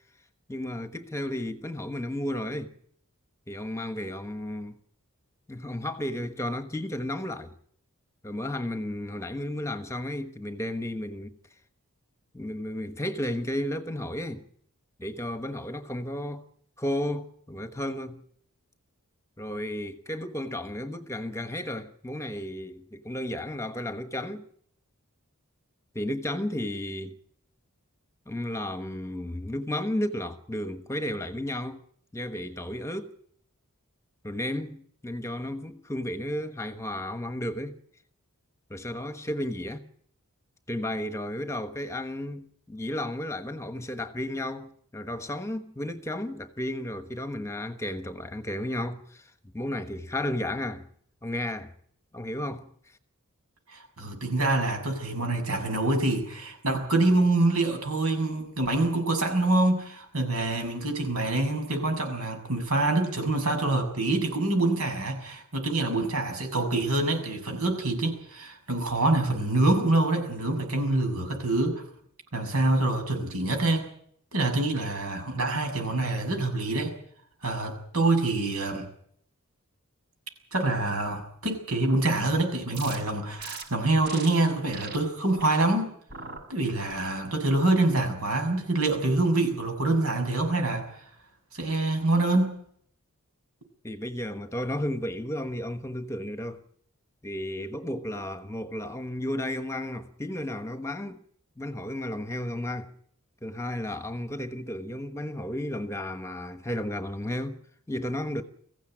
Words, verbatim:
Nhưng mà tiếp theo thì bánh hỏi mình đã mua rồi ấy. Thì ông mang về ông ông hấp đi rồi cho nó chín cho nó nóng lại. Rồi mỡ hành mình hồi nãy mới mới làm xong ấy thì mình đem đi mình mình, mình, mình phết lên cái lớp bánh hỏi ấy để cho bánh hỏi nó không có khô mà nó thơm hơn. Rồi cái bước quan trọng nữa, bước gần gần hết rồi, món này thì cũng đơn giản là phải làm nước chấm. Thì nước chấm thì ông làm nước mắm, nước lọc, đường khuấy đều lại với nhau, gia vị tỏi ớt rồi nêm nên cho nó hương vị nó hài hòa ông ăn được ấy. Rồi sau đó xếp lên dĩa trình bày, rồi bắt đầu cái ăn dĩ lòng với lại bánh hỏi mình sẽ đặt riêng nhau, rồi rau sống với nước chấm đặt riêng, rồi khi đó mình ăn kèm trộn lại ăn kèm với nhau. Món này thì khá đơn giản à, ông nghe à? Ông hiểu không? Ừ, tính ra là tôi thấy món này chả phải nấu cái gì, nó cứ đi mua nguyên liệu thôi, cái bánh cũng có sẵn đúng không, rồi về mình cứ trình bày lên, cái quan trọng là mình pha nước chấm làm sao cho là hợp lý, thì cũng như bún chả. Nhưng tôi nghĩ là bún chả sẽ cầu kỳ hơn đấy, tại vì phần ướp thịt ấy nó cũng khó này, phần nướng cũng lâu đấy, nướng phải canh lửa các thứ làm sao cho nó chuẩn chỉ nhất ấy. Thế là tôi nghĩ là đã hai cái món này là rất hợp lý đấy. Ờ, tôi thì ờ, chắc là thích cái bún chả hơn đấy, tại bánh hỏi lòng lòng heo tôi nghe có vẻ là tôi không khoái lắm, tại vì là tôi thấy nó hơi đơn giản quá. Thế liệu cái hương vị của nó có đơn giản thế không, hay là sẽ ngon hơn? Thì bây giờ mà tôi nói hương vị với ông thì ông không tưởng tượng được đâu. Thì bắt buộc là một là ông vô đây ông ăn hoặc kiếm nơi nào nó bán bánh hỏi mà lòng heo thì ông ăn. Thứ hai là ông có thể tưởng tượng giống bánh hỏi lòng gà mà thay lòng gà bằng lòng heo. Bây giờ tôi nói không được.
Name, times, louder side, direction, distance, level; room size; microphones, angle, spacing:
voice 1, 0.5-2.7 3.5-4.8 5.5-7.5 8.2-11.4 12.3-14.4 15.0-16.5 16.8-18.2 19.4-24.5 25.9-27.2 28.3-31.8 32.1-33.1 34.2-37.8 38.7-39.8 40.7-50.9 51.2-51.7 52.1-52.7 93.8-96.6 97.2-101.2 101.6-102.9 103.4-107.6 107.9-108.4, left 1 dB, 15° left, 1.2 m, -33 dB
voice 2, 53.7-71.8 72.3-73.9 74.3-76.9 77.4-78.9 80.5-85.9 86.5-90.9 91.5-92.6, right 2 dB, 75° right, 6.9 m, -26 dB
sound 1, 82.7-83.0 83.4-83.6 84.0-84.3 84.7-85.0 85.4-85.6 86.1-86.4 86.9-87.3, right 4 dB, 50° right, 6.2 m, -40 dB
23.0 x 15.5 x 9.0 m
head